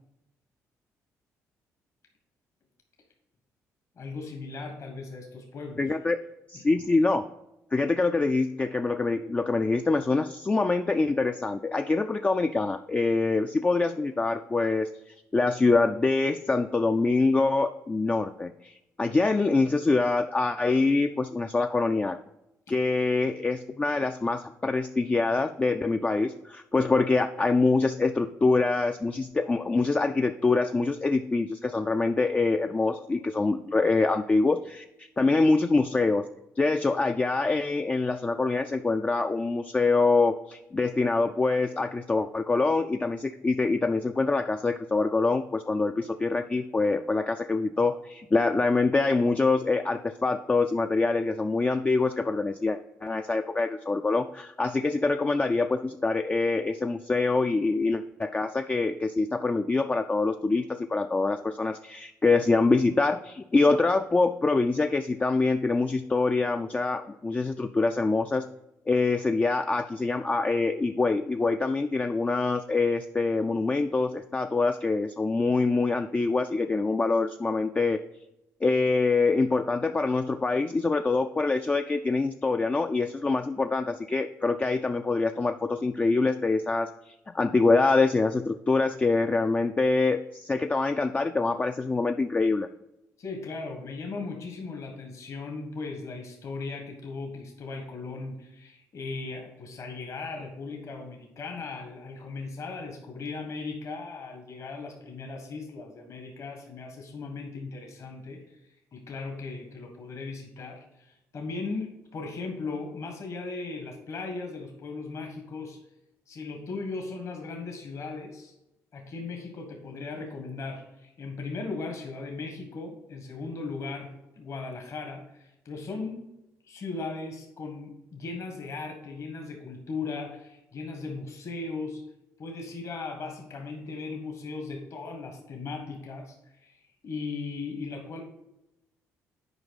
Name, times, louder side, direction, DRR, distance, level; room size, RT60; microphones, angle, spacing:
voice 1, 4.0-5.8 22.7-22.8 93.2-108.6 108.9-115.8 116.3-118.5 118.9-126.2 126.6-132.0 132.4-136.8 137.0-138.2, left 3 dB, 55° left, 2 dB, 1.6 m, -37 dB
voice 2, 5.8-6.2 6.5-7.2 7.7-22.2 22.7-36.3 36.6-68.4 68.9-78.0 78.6-92.7, left 3 dB, 20° left, 7 dB, 0.3 m, -25 dB
7.9 x 4.9 x 4.0 m, 0.90 s
cardioid pair, 80°, 6 cm